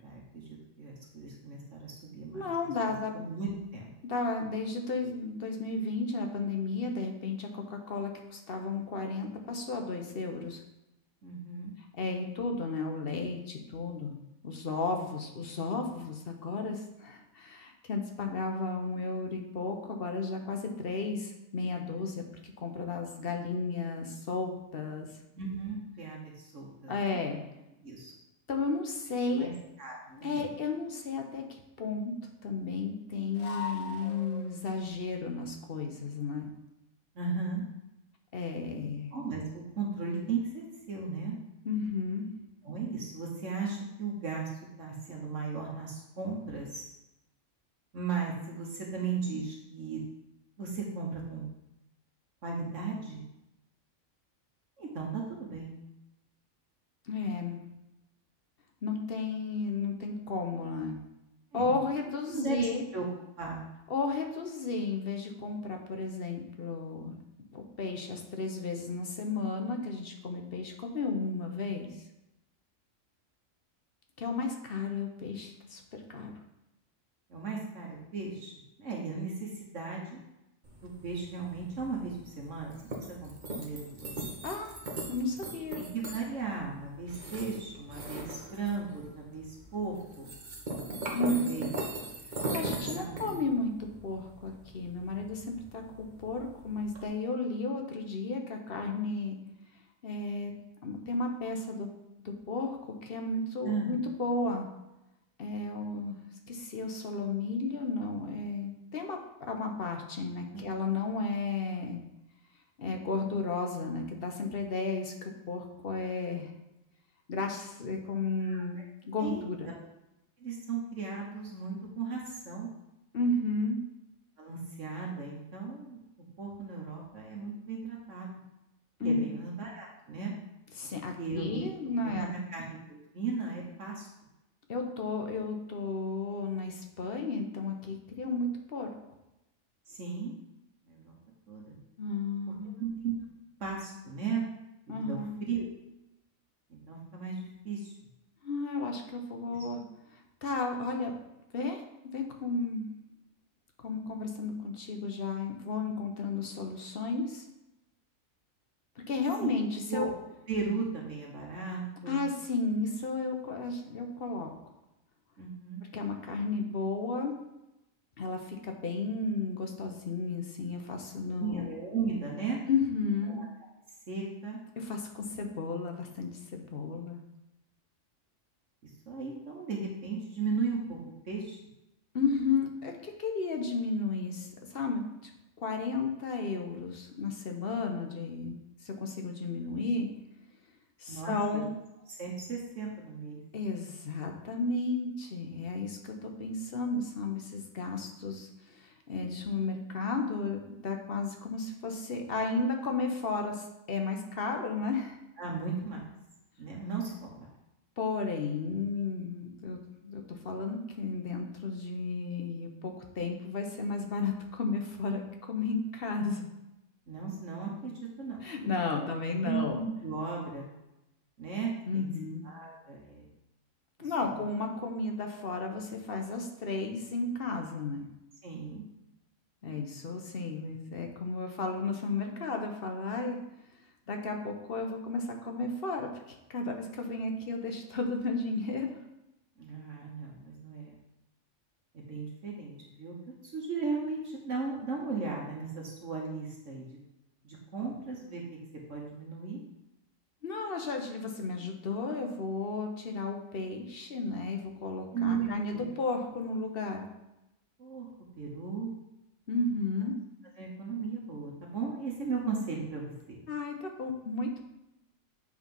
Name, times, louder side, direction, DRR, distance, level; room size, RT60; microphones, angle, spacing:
voice 1, 0.0-2.5 3.1-3.9 11.2-11.7 25.3-27.2 27.8-28.1 29.3-29.5 29.8-30.5 37.1-37.6 39.1-41.4 42.6-44.5 44.8-46.9 47.9-50.0 50.6-51.5 52.4-53.2 54.8-55.7 61.5-61.8 62.3-63.0 63.4-63.6 77.3-78.5 78.8-80.2 80.8-82.8 83.2-83.3 83.6-84.1 85.8-90.3 91.3-91.7 92.9-93.4 103.6-103.9 110.5-110.6 118.4-118.6 119.2-119.4 120.4-122.7 124.4-126.0 126.4-128.3 129.0-130.3 131.2-134.1 139.9-140.3 140.9-141.2 141.5-141.8 142.8-143.1 143.6-144.4 144.9-145.7 146.7-147.4 147.6-147.9 159.4-159.5 159.9-160.1 160.5-162.2 165.4-165.8 171.3-172.6 173.3-173.4 174.1-174.6 178.8-181.0 181.2-181.6 191.1-191.6 192.2-193.4 205.4-206.0 206.6-207.3 217.1-218.4 219.4-220.7 221.4-222.0 222.4-223.2 224.0-224.4 228.4-228.9 239.6-240.9 241.9-243.1 243.4-247.0 247.4-248.6 248.9-249.6 255.1-255.9 257.8-258.1 258.4-258.9 260.6-263.4, right 5 dB, 65° right, -1 dB, 1.5 m, -36 dB
voice 2, 2.3-3.1 4.0-10.6 12.0-22.2 22.6-25.1 26.9-27.4 28.5-29.5 30.2-32.1 32.4-36.5 38.3-39.2 41.6-42.3 57.1-57.6 58.8-61.0 61.5-62.8 63.9-67.1 67.5-71.9 74.2-76.3 84.4-84.8 85.1-85.8 91.1-91.6 92.4-99.4 100.0-100.5 100.8-101.9 102.2-104.7 105.4-109.2 109.5-112.0 112.8-115.1 115.5-116.6 117.3-119.7 123.1-123.8 129.0-129.3 130.8-132.4 134.7-138.9 142.0-142.8 144.9-145.3 148.4-149.8 150.4-151.1 151.5-151.8 152.1-152.9 153.8-157.4 159.1-160.1 162.1-164.5 165.9-167.3 168.2-171.7 172.7-173.4 174.8-177.2 182.1-185.0 185.6-188.6 188.8-190.1 191.0-191.6 193.5-205.2 208.0-216.5 218.4-219.8 221.9-222.5 224.0-228.0 229.6-233.4 234.1-239.0 250.4-257.1 259.5-260.1 263.5-264.6, left 3 dB, 50° left, 3 dB, 1.1 m, -33 dB
sound 1, 30.1-31.2 33.3-34.8, left 5 dB, 70° left, 1.4 m, -42 dB
sound 2, 80.6-97.1, right 2 dB, 40° right, 1.1 m, -41 dB
7.8 x 4.0 x 5.3 m, 0.91 s
omnidirectional pair, 1.4 m